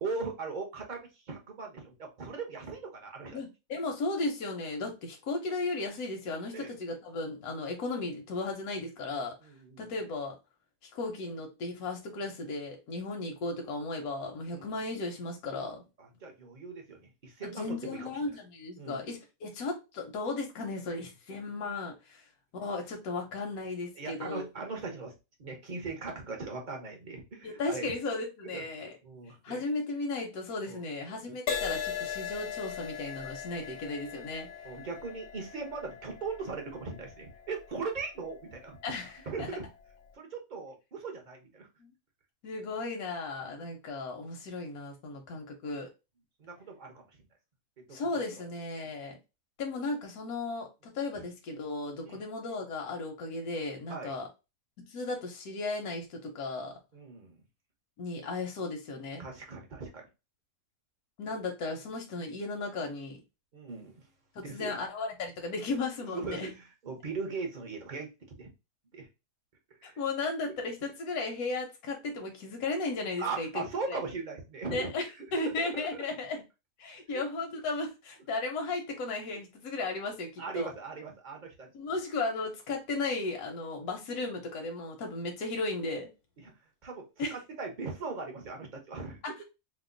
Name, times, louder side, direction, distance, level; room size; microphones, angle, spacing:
voice 1, 0.0-3.4 6.5-6.7 9.4-9.9 14.5-14.7 16.0-18.1 18.8-19.1 24.0-25.1 25.4-27.9 28.5-28.6 29.0-29.7 30.7-30.8 34.6-38.8 39.3-39.7 40.1-41.7 43.4-43.6 44.4-44.5 45.3-45.4 46.4-47.0 47.9-48.0 48.8-48.9 52.0-52.2 53.9-54.1 56.9-57.4 59.2-60.0 63.5-64.0 64.4-64.7 66.1-68.1 68.4-68.5 68.9-69.1 69.8-70.0 73.2-74.9 75.2-76.0 77.1-77.2 80.4-81.7 86.4-86.5 86.8-89.4, right 4 dB, 40° right, 0.7 m, -39 dB
voice 2, 3.3-9.3 9.8-10.3 10.8-15.8 17.4-22.3 22.5-24.4 27.4-28.9 29.4-34.5 38.8-39.5 41.8-41.9 42.4-45.9 47.9-49.2 49.6-54.3 54.8-56.7 58.0-59.2 61.2-63.2 64.3-66.5 69.8-74.0 74.7-75.1 75.3-76.4 76.8-80.7 81.7-86.1 87.2-87.4 89.2-89.4, left 3 dB, 85° left, 1.2 m, -35 dB
Crash cymbal, 31.5-39.1 39.8-40.1, left 8 dB, 70° left, 0.8 m, -40 dB
2.9 x 2.1 x 3.7 m
omnidirectional pair, 1.5 m